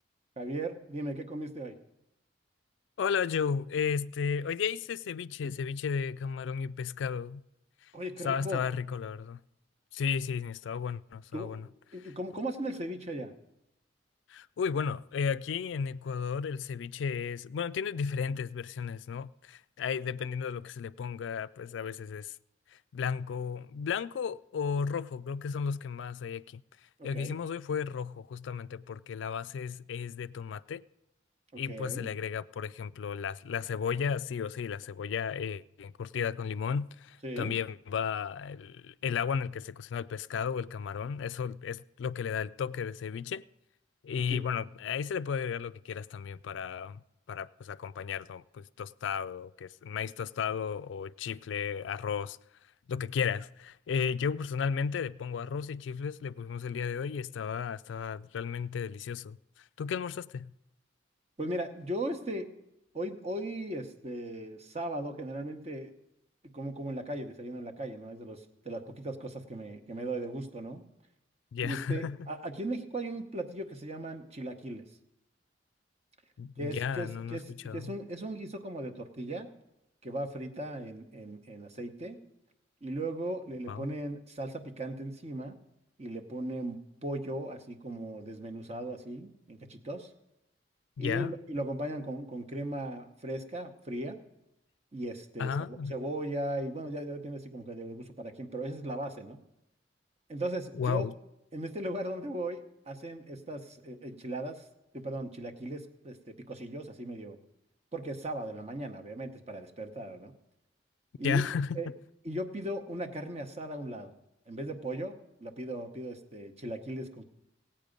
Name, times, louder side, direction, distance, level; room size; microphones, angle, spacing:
voice 1, 0.4-1.7 7.9-8.6 11.3-11.6 11.9-13.3 27.0-27.4 31.5-32.1 37.2-37.5 44.3-44.4 61.4-62.5 62.9-65.9 66.5-70.8 71.6-74.8 76.6-79.5 80.0-82.2 82.8-85.6 86.0-90.1 91.0-94.2 94.9-95.5 95.9-99.4 100.3-101.0 101.5-104.6 104.9-107.4 107.9-110.3 111.2-111.4 111.8-111.9 112.2-114.1 114.5-117.3, right 1 dB, 35° right, 0.9 m, -37 dB
voice 2, 3.0-7.4 7.8-7.9 8.2-9.4 9.9-11.7 14.3-22.3 22.7-26.6 27.0-30.8 31.6-43.4 44.0-47.0 47.3-52.4 52.9-60.5 71.5-72.3 76.4-78.0 83.7-84.0 91.0-91.3 95.4-96.0 100.7-101.1 111.2-111.8, left 6 dB, 80° left, 0.3 m, -34 dB
16.5 x 8.8 x 5.1 m
head